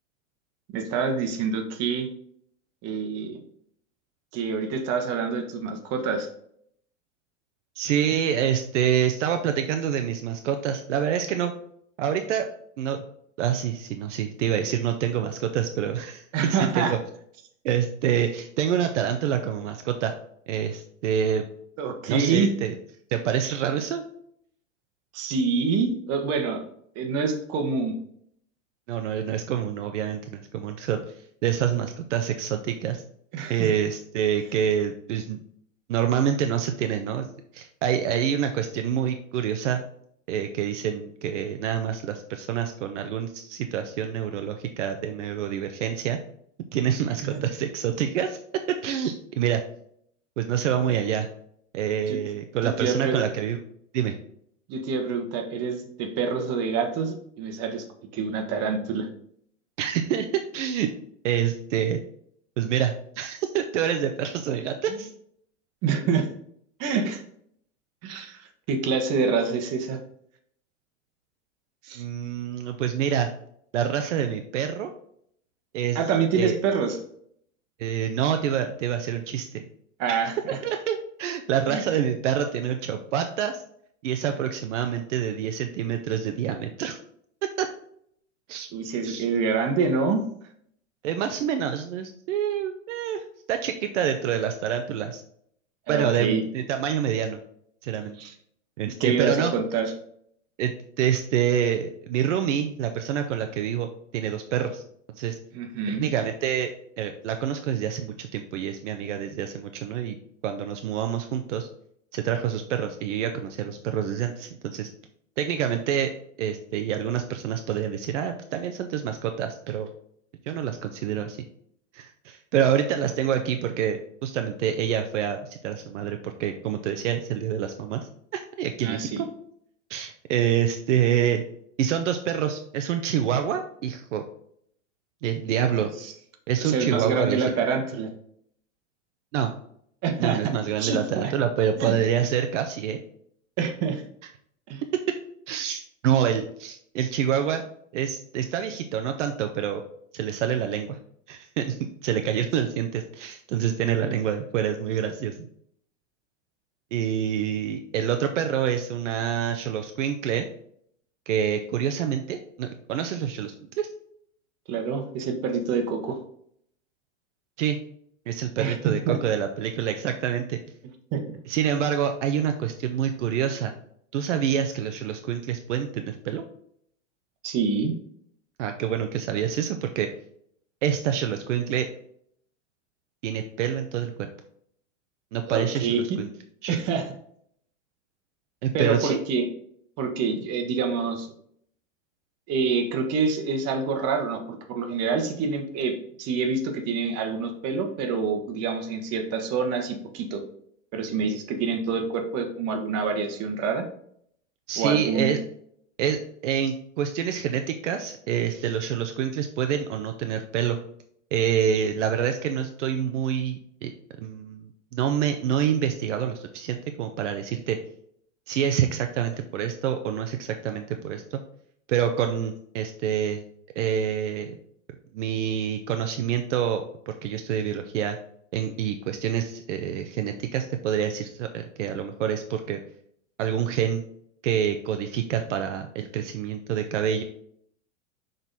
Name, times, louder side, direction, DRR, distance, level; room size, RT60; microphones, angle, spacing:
voice 1, 0.7-2.1 2.8-3.4 4.3-6.3 16.3-17.0 21.8-22.5 25.1-26.6 26.9-27.9 33.3-33.7 47.2-47.4 52.1-52.2 52.6-53.2 54.7-57.8 58.1-59.1 64.9-65.0 65.8-66.3 66.8-67.2 68.0-70.0 71.8-72.0 75.9-77.0 80.0-80.6 81.7-81.8 84.2-84.3 88.7-90.2 95.9-96.4 98.2-98.3 99.0-99.9 105.5-106.1 128.8-129.2 136.0-136.1 136.6-138.1 140.0-141.3 141.7-141.9 143.6-144.0 144.7-144.8 164.7-166.2 168.6-169.2 171.1-171.4 177.4-177.9 185.5-186.2 186.7-187.1 188.7-189.5 190.0-191.3 192.5-200.4 200.9-203.8 204.8-205.3, right 5 dB, 45° right, 5 dB, 1.3 m, -26 dB
voice 2, 7.8-11.5 12.0-12.5 12.8-13.0 13.4-17.0 17.6-20.1 20.5-21.4 22.1-22.7 23.1-24.0 28.9-31.0 31.4-33.0 33.5-35.4 35.9-37.3 37.5-39.8 40.3-46.2 46.7-48.4 48.8-49.6 50.4-51.3 51.7-53.6 53.9-54.2 59.8-60.9 61.2-62.0 62.6-65.1 72.0-73.3 73.7-74.9 75.7-76.0 76.4-76.6 77.8-79.6 80.1-80.2 80.5-83.6 84.0-87.0 87.6-87.7 88.5-88.7 89.0-89.3 91.0-95.2 95.9-97.4 97.8-98.2 98.8-99.5 100.6-104.8 105.2-105.4 105.9-110.2 110.4-111.7 112.1-114.9 115.4-116.1 116.4-119.9 120.5-121.4 121.9-128.0 128.3-129.3 129.9-131.4 131.8-134.2 135.2-135.9 136.5-137.5 139.3-139.5 140.2-143.0 145.5-147.6 147.9-149.8 150.1-151.0 151.3-155.3 156.9-160.5 161.3-163.9 167.6-167.8 168.3-170.6 171.5-173.7 174.1-176.4 178.6-180.1 180.8-181.9 183.2-184.3 185.3-186.3 186.6-186.7 188.6-189.2 204.7-205.4 206.0-210.8 211.3-213.9 214.2-217.8 218.5-221.4 221.9-223.4 223.8-224.5 225.1-228.2 228.5-232.8 233.4-234.0 234.4-237.2, right 9 dB, 75° right, 7 dB, 0.7 m, -27 dB
6.2 x 3.9 x 4.0 m, 0.67 s
hypercardioid pair, 110°, 36 cm